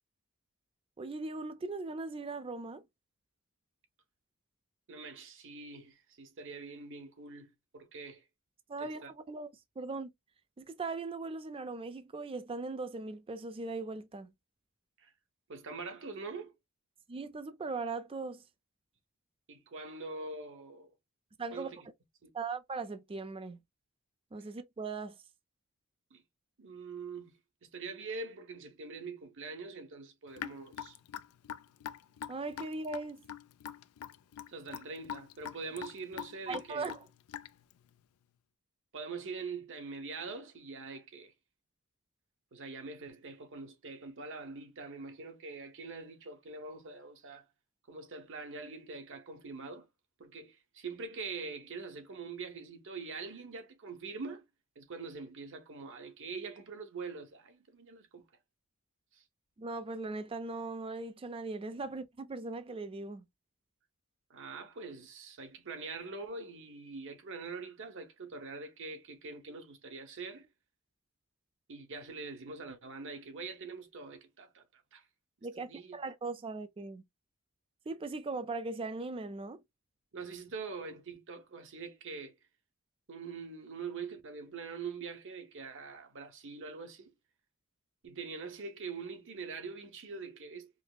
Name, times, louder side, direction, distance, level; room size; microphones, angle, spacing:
voice 1, 1.0-2.9 8.7-10.1 10.6-14.3 17.1-18.5 21.4-21.7 22.3-23.6 24.3-25.2 32.3-33.2 36.5-37.0 59.6-63.3 75.4-77.0 77.9-79.6, right 3 dB, 25° right, 0.4 m, -39 dB
voice 2, 4.9-8.2 8.8-9.1 15.0-15.1 15.5-16.5 19.5-20.9 21.5-21.8 22.2-22.3 26.1-26.2 26.6-31.0 34.5-36.9 38.9-41.3 42.5-47.4 47.9-49.9 50.2-54.4 54.8-58.2 59.1-59.2 61.8-61.9 64.3-70.5 71.7-75.0 75.6-75.9 80.1-82.3 83.1-87.1 88.0-90.7, right 4 dB, 60° right, 1.0 m, -44 dB
Raindrop / Drip, 30.4-37.7, left 9 dB, 80° left, 0.4 m, -43 dB
5.1 x 2.0 x 2.3 m
head